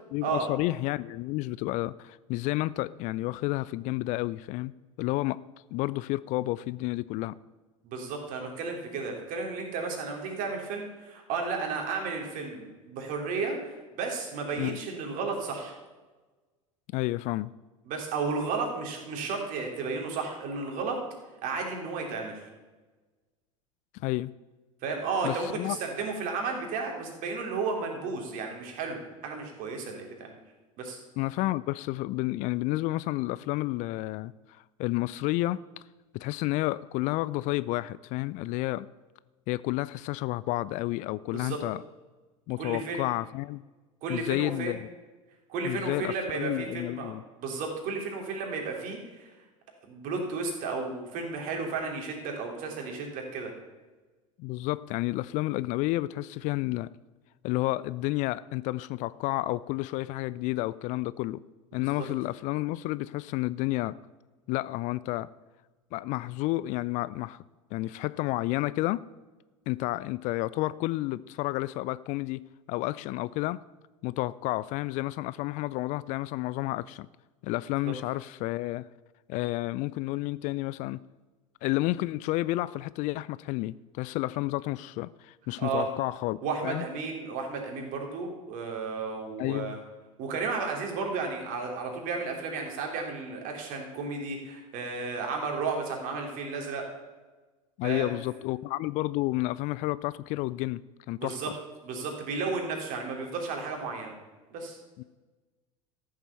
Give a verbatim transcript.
بيبقى اه. صريح يعني يعني مش بتبقى مش زي ما انت يعني واخدها في الجنب ده قوي، فاهم؟ اللي هو م- برضه في رقابة وفي الدنيا دي كلها. بالظبط، انا بتكلم في كده، بتكلم ان انت مثلا لما تيجي تعمل فيلم، اه لا انا اعمل الفيلم بحريه، بس ما بينش ان مم. الغلط صح. ايوه فاهم. بس او الغلط مش مش شرط تبينه صح، ان الغلط عادي ان هو يتعمل. ايوه فاهم؟ اه انت بس ممكن انا تستخدمه في العمل بتاعك، بس تبينه اللي هو منبوذ، يعني مش حلو، حاجه مش كويسه انك تتعمل. بس. انا فاهمك، بس ف- بن- يعني بالنسبة مثلا للافلام ال- المصرية، بتحس ان هي كلها واخدة طيب واحد، فاهم؟ اللي هي هي كلها تحسها شبه بعض قوي، او كلها انت بالظبط. كل متوقعة، فين فاهم؟ مش كل فين زي ال... وفين كل مش فين زي وفين لما الافلام يبقى فيه فيلم. الاجنبية. بالظبط، كل فين وفين لما يبقى فيه بلوت تويست، او فيلم حلو فعلا يشدك، او مسلسل يشدك كده. بالظبط، يعني الافلام الاجنبية بتحس فيها ان اللي هو الدنيا انت مش متوقعة، او كل شوية في حاجة جديدة او الكلام ده كله. انما في بالظبط. الافلام المصري بتحس ان الدنيا، لا هو انت محظوظ يعني مع... مع... يعني في حتة معينة كده، انت انت يعتبر كل اللي بتتفرج عليه سواء بقى كوميدي او اكشن او كده متوقعه، فاهم؟ زي مثلا افلام محمد رمضان هتلاقي مثلا معظمها اكشن. الافلام مش بالظبط. عارف آه، آه، ممكن نقول مين تاني مثلا اللي ممكن شوية بيلعب في الحتة دي؟ احمد حلمي، تحس الافلام بتاعته مش مش متوقعة اه، خالص، واحمد فاهم؟ امين واحمد امين برضو آه ايوه و... وكريم عبد العزيز برضو، يعني على, على طول بيعمل افلام، يعني ساعات بيعمل اكشن كوميدي. آه عمل رعب ساعه ما عمل الفيل الازرق. ايوه فاهم؟ بالظبط، هو كان عامل برضو من الافلام الحلوه بتاعته كيرة والجن، كان تحفه. بالظبط بالظبط، بيلون نفسه، يعني ما بيفضلش على حاجه معينه. بس.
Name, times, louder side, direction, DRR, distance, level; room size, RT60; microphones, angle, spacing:
voice 1, 0.1-4.7 5.0-5.4 5.7-7.3 14.6-14.8 16.9-17.5 24.0-24.3 25.2-25.8 31.2-35.6 36.1-38.9 39.5-41.8 42.5-43.6 44.1-44.9 45.6-47.2 54.4-56.9 57.4-61.4 61.7-64.0 64.5-65.3 65.9-67.4 67.7-69.0 69.7-72.4 72.7-73.6 74.0-77.1 77.4-78.8 79.3-81.0 81.6-86.8 89.4-89.8 97.8-100.8 101.1-101.4 105.0-105.1, left 18 dB, 45° left, 19 dB, 0.4 m, -30 dB
voice 2, 7.8-15.7 17.9-21.0 21.4-22.3 24.8-30.4 30.8-31.0 41.3-41.6 42.6-43.0 44.0-44.8 45.5-49.3 49.9-53.5 61.7-62.0 85.6-85.9 86.4-89.8 90.2-96.9 97.8-98.2 101.1-101.5 101.8-104.1 104.5-104.8, right 4 dB, 50° right, 2 dB, 3.3 m, -33 dB
13.5 x 7.4 x 6.9 m, 1.3 s
figure-of-eight pair, 80°, 18 cm